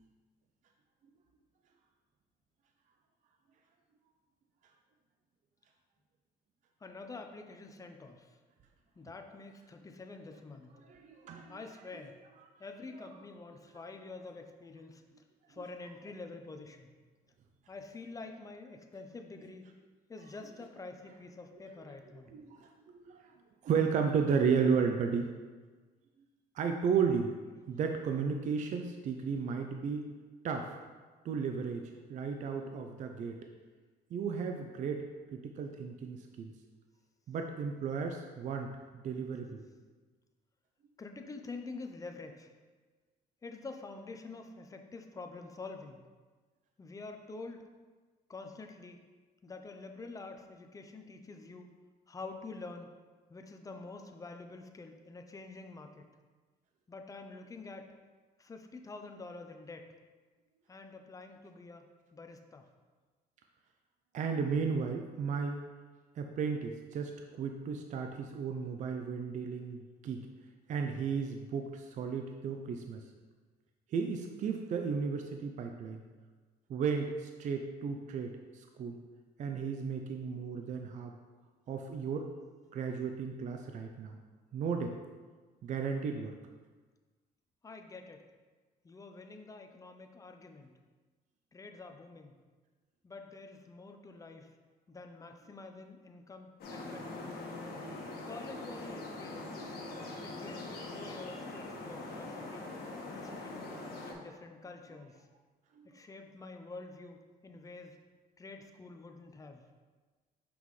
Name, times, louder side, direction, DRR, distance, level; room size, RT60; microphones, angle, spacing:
voice 1, 6.8-8.4 9.0-10.7 11.5-12.2 12.6-15.0 15.5-16.9 17.7-19.7 20.1-22.3 24.5-24.7 41.0-42.5 43.4-46.0 46.8-47.6 48.3-49.0 49.4-51.7 52.1-52.9 53.3-56.1 56.9-57.9 58.4-59.9 60.7-61.8 62.1-62.7 87.6-88.2 88.8-90.7 91.5-92.4 93.0-94.5 94.9-97.4 98.2-99.7 100.2-102.7 103.1-103.6 104.0-105.3 105.8-108.0 108.4-109.6, left 3 dB, 20° left, 5 dB, 0.6 m, -47 dB
voice 2, 10.9-11.6 22.3-22.7 23.1-23.2 23.6-25.3 26.5-27.3 27.7-30.0 30.4-30.8 31.2-33.4 34.1-35.0 35.3-36.5 37.3-38.7 39.0-39.6 64.1-65.6 66.2-70.3 70.7-73.0 73.9-76.0 76.7-79.0 79.4-81.1 81.7-82.3 82.7-84.2 84.5-84.9 85.6-86.3 105.8-105.9, right 6 dB, 45° right, 4 dB, 0.5 m, -34 dB
sound 1, 96.6-104.1, left 2 dB, 65° left, 1.4 m, -43 dB
6.0 x 5.4 x 3.2 m, 1.4 s
cardioid pair, 110°, 17 cm